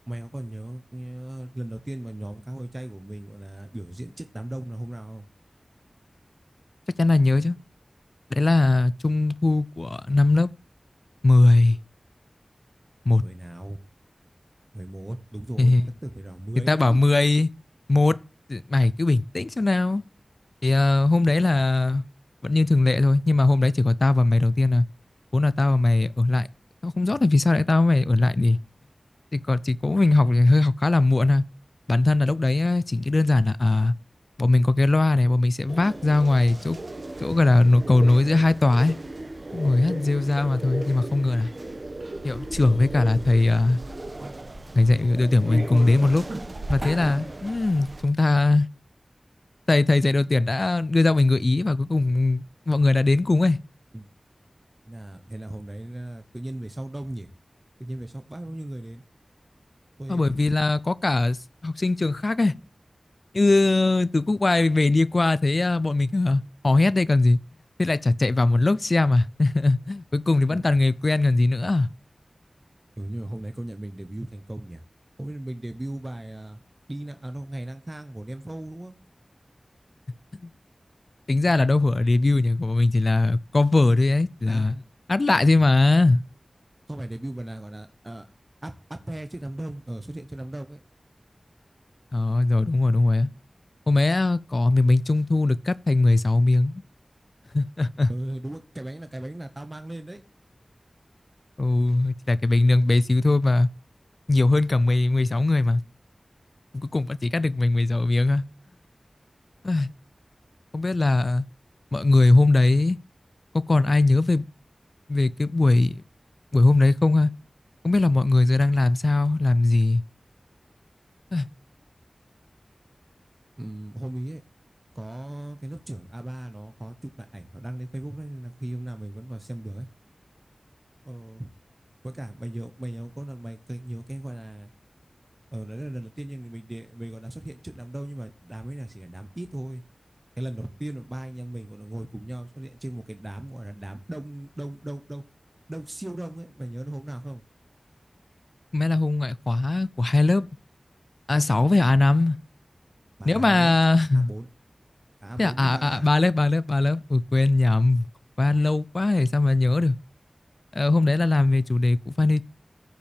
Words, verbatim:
Mày có còn nhớ, nhớ lần đầu tiên mà nhóm cá hồi chay của mình gọi là biểu diễn trước đám đông là hôm nào không? Chắc chắn là nhớ chứ. Đấy là trung thu của năm lớp mười một. mười nào? mười một, đúng rồi. Tất tưởng phải mười. Người ta bảo mười một. Mày cứ bình tĩnh xem nào. Thì uh, hôm đấy là vẫn như thường lệ thôi. Nhưng mà hôm đấy chỉ có tao và mày đầu tiên à. Vốn là tao và mày ở lại. Tao không rõ là vì sao lại tao và mày ở lại đi. Thì còn chỉ có mình học thì hơi học khá là muộn à. Bản thân là lúc đấy chỉ nghĩ đơn giản là à, bọn mình có cái loa này, bọn mình sẽ vác ra ngoài chỗ chỗ gọi là cầu nối giữa hai tòa ấy, ngồi hát rêu rao mà thôi. Nhưng mà không ngờ là hiệu trưởng với cả là thầy uh, thầy dạy đội tuyển của mình cùng đến một lúc. Và thế là um, chúng ta thầy thầy dạy đội tuyển đã đưa ra mình gợi ý và cuối cùng mọi người đã đến cùng ấy. À, thế là hôm đấy tự nhiên về sau đông nhỉ? Tự nhiên về sau bao nhiêu người đến? Mà bởi vì là có cả học sinh trường khác ấy. Như từ Quốc Oai về đi qua thấy bọn mình uh, hò hét đây còn gì. Thế lại chả chạy vào một lúc xem mà. Cuối cùng thì vẫn toàn người quen còn gì nữa. Ừ, nhưng mà hôm nay công nhận mình debut thành công nhỉ? Hôm nay mình debut bài uh, đi à, đâu, ngày lang thang của Đen Phâu đúng không? Tính ra là đâu phải debut nhỉ, của bọn mình chỉ là cover thôi ấy, là hát lại thôi mà. Không phải debut mà là gọi là uh, up, up trước đám đông, ở xuất hiện trước đám đông ấy. Ờ rồi, đúng rồi, đúng rồi. Hôm ấy có miếng bánh trung thu được cắt thành mười sáu miếng. Ừ, đúng rồi, cái bánh là cái bánh là tao mang lên đấy. Ừ, chỉ là cái bánh nướng bé xíu thôi mà nhiều hơn cả mười, mười sáu người mà. Cuối cùng vẫn chỉ cắt được mình mười sáu miếng ha. Không biết là mọi người hôm đấy có còn ai nhớ về về cái buổi buổi hôm đấy không ha? Không biết là mọi người giờ đang làm sao, làm gì. Ừ, hôm ý ấy có cái lớp trưởng a ba nó có chụp lại ảnh, nó đăng lên Facebook đấy, nên là khi hôm nào mình vẫn vào xem được ấy. Ờ, với cả mày nhớ mày nhớ có là mày nhớ cái gọi là ở đấy là lần đầu tiên nhưng mình để mình gọi là xuất hiện trước đám đông, nhưng mà đám ấy là chỉ là đám ít thôi. Cái lần đầu tiên là ba anh em mình gọi là ngồi cùng nhau xuất hiện trên một cái đám gọi là đám đông đông đông đông đông siêu đông ấy. Mày nhớ được hôm nào không? Mới là hôm ngoại khóa của hai lớp a sáu với a năm. Nếu mà a bốn. Thế à, à, à, ba lớp, ba lớp, ba lớp. Ừ, quên nhầm. Qua lâu quá thì sao mà nhớ được. Ờ, hôm đấy là làm về chủ đề của Fanny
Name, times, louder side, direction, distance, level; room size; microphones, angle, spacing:
voice 1, 0.1-5.3 13.2-13.8 14.7-15.8 16.0-17.0 53.9-54.1 54.8-57.3 57.8-59.0 60.0-60.5 70.5-70.7 73.0-74.8 75.2-76.6 76.9-79.0 84.5-84.7 86.9-88.3 88.6-90.8 98.1-100.2 123.6-124.4 124.9-129.9 131.0-131.5 132.0-134.7 135.5-139.8 140.4-145.2 145.7-147.4 153.2-153.7 154.1-154.5 155.2-156.1, right 1 dB, 30° right, 0.8 m, -36 dB
voice 2, 7.0-7.6 8.3-10.5 11.2-11.8 13.1-13.2 15.6-15.8 16.6-17.5 17.9-18.2 18.5-20.0 20.6-22.0 22.4-24.9 25.3-26.5 26.8-28.6 29.3-31.4 31.9-33.9 34.4-36.8 37.2-38.9 39.5-41.5 42.2-43.8 44.8-46.2 46.7-48.7 49.7-53.6 60.1-61.4 61.6-62.5 63.3-67.4 67.8-71.9 80.4-80.5 81.3-84.8 85.1-86.2 92.1-93.3 93.9-96.8 97.5-98.1 101.6-103.7 104.3-105.8 106.7-108.4 109.6-109.9 110.7-111.5 111.9-113.0 113.5-114.4 115.1-116.0 116.5-117.3 117.8-120.0 121.3-121.5 148.7-150.5 151.3-152.4 153.3-154.3 155.4-158.1 158.4-160.0 160.7-162.4, left 2 dB, 55° left, 0.4 m, -20 dB
sound 1, 35.7-48.0, right 2 dB, 50° right, 1.3 m, -36 dB
15.5 x 5.1 x 3.4 m
wide cardioid pair, 55°, 0 cm